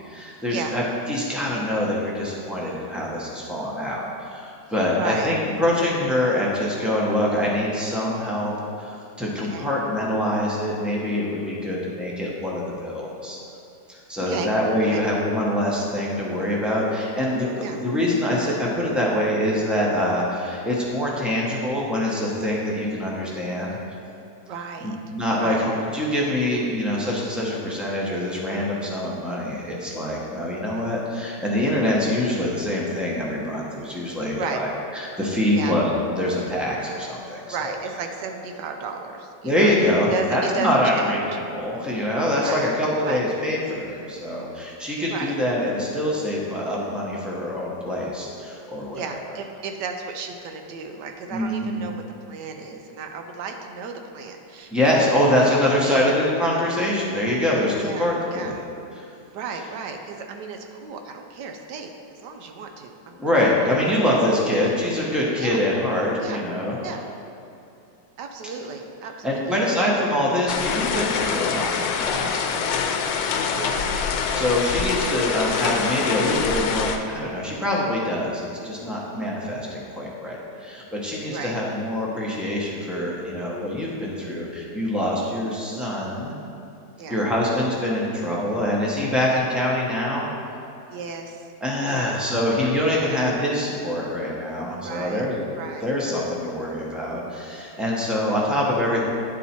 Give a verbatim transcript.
There's Yeah. uh, he's gotta know that you're disappointed in how this has fallen out. But I Right. think approaching her and just going, "Look, I need some help to compartmentalize it," maybe it would be good to make it one of the bills. So Okay. that way you have one less thing to worry about. And the Yeah. the reason I say I put it that way is that, uh, it's more tangible when it's a thing that you can understand. N Right. not like, Right. "Would you give me, you know, such and such a percentage or this random sum of money?" It's like, "Oh, you know what?" And the Internet's usually the same thing every month. It's usually Right. like the fee Yeah. plus there's a tax or something, Right, so it's like seventy-five dollars, you There know, you it go. doesn't it That's not doesn't change. unreasonable, you know, that's like Right. a couple days paid for her, so she could do Right. that and still save mo up money for her own place or Yeah, whatever. if if that's what she's gonna do, like, 'cause I don't even know Mhm. what the plan is, and I I would like to know the plan Yes, because oh, that's another side of the conversation. There you go, there's two Yeah, parts to yeah. it. Right, right, 'cause I mean, it's cool, I don't care, stay as long as you want to. I'm Right. I mean, you love this kid. She's a good Yeah. kid at heart, you Yeah. know? Yeah. Absolutely, And quite absolutely. aside from all this, you do live with her a lot. So she needs to, um, have maybe a little bit more I don't know, she probably does, it's just not manifesting quite right. But she needs to Right. have more appreciation for, you know, what you've been through. You lost your son, Yeah. your husband's been in trouble, and is he back in county now? Yes. Ah, so he you don't even have his support right now, so Right, there right. there's something to worry about. And so on top of everyth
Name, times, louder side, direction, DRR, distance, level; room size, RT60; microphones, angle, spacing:
voice 1, 0.0-13.4 13.9-23.8 24.8-37.7 39.4-49.0 51.3-51.9 54.7-58.6 59.0-59.1 63.2-66.8 69.2-73.3 74.3-86.3 87.1-90.3 91.6-95.4 95.8-99.0, left 1 dB, ahead, -4 dB, 0.5 m, -24 dB
voice 2, 5.0-5.3 9.4-9.7 14.2-14.5 14.8-15.0 17.6-17.8 24.5-25.0 25.3-25.7 30.7-30.9 34.4-34.6 35.5-35.8 37.5-41.2 42.4-42.7 43.0-43.2 45.1-45.3 48.9-54.7 55.8-56.1 57.8-58.5 59.3-61.9 62.1-63.1 64.3-64.7 65.4-65.7 66.2-66.4 66.8-67.0 68.2-69.6 73.6-73.9 74.3-74.6 75.2-75.6 81.3-81.5 87.0-87.2 89.3-89.4 90.9-91.5 91.9-93.3 94.8-95.3 95.6-95.9, right 5 dB, 75° right, 4 dB, 1.2 m, -34 dB
sound 1, 70.5-77.0, left 6 dB, 85° left, 1.3 m, -25 dB
10.0 x 4.1 x 4.4 m, 2.7 s
omnidirectional pair, 1.9 m